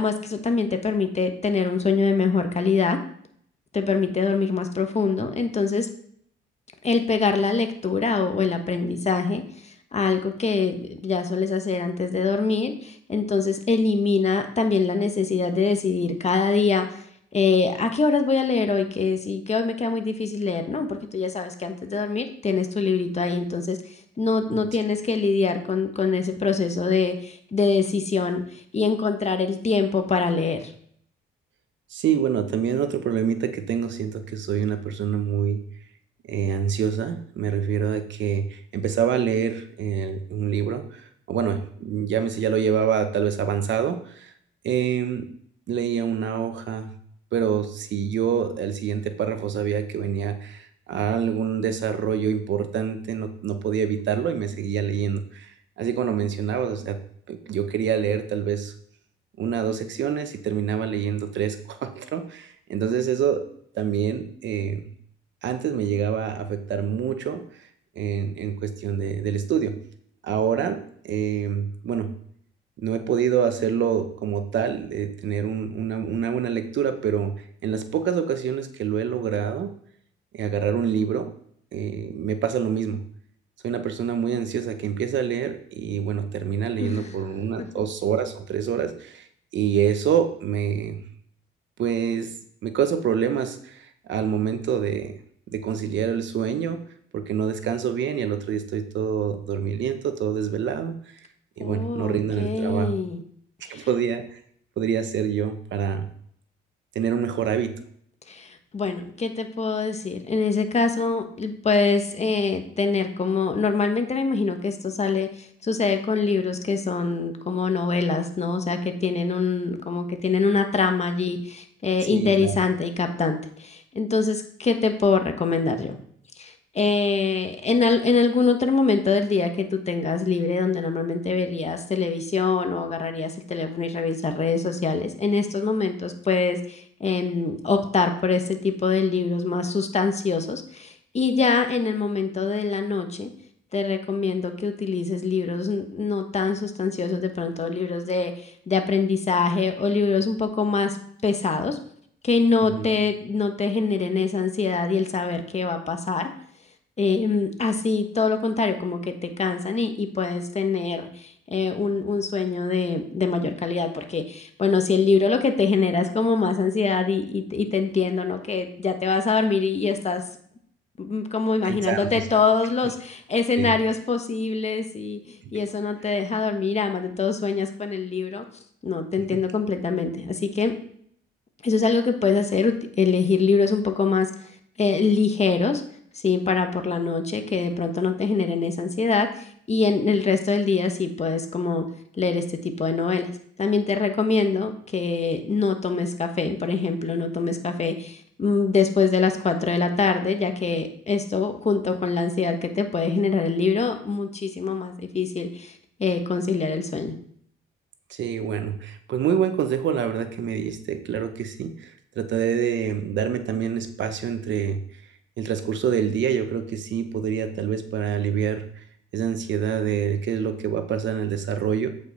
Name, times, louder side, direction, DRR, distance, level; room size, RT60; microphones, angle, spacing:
voice 1, 0.0-3.0 3.7-5.9 6.8-17.0 17.3-23.8 24.2-30.6 86.8-87.2 101.6-103.2 103.7-103.9 108.3-126.0 126.4-143.3 143.7-151.0 151.2-151.8 152.2-156.3 157.0-170.2 171.0-178.4 178.8-180.7 181.6-184.3 184.8-185.8 186.1-191.8 192.2-192.4 192.8-193.3 193.6-205.7 206.0-207.1, left 4 dB, 35° left, 7 dB, 1.2 m, -24 dB
voice 2, 31.9-35.6 36.3-44.3 44.6-45.3 45.7-46.9 47.3-57.0 57.3-58.7 59.4-63.4 63.7-64.8 65.4-67.4 68.0-69.8 70.2-72.1 72.8-77.3 77.6-79.7 80.3-81.3 81.7-83.0 83.6-89.3 89.5-91.0 91.8-92.3 92.6-95.2 95.5-96.8 97.1-101.0 101.6-102.9 103.7-104.2 104.8-106.1 106.9-107.8 122.1-122.6 152.7-152.9 171.6-172.1 173.6-173.7 175.4-175.5 208.1-214.8 215.4-218.6 219.1-222.0, right 8 dB, 70° right, 9 dB, 0.9 m, -26 dB
8.3 x 5.3 x 4.1 m, 0.63 s
cardioid pair, 90°, 20 cm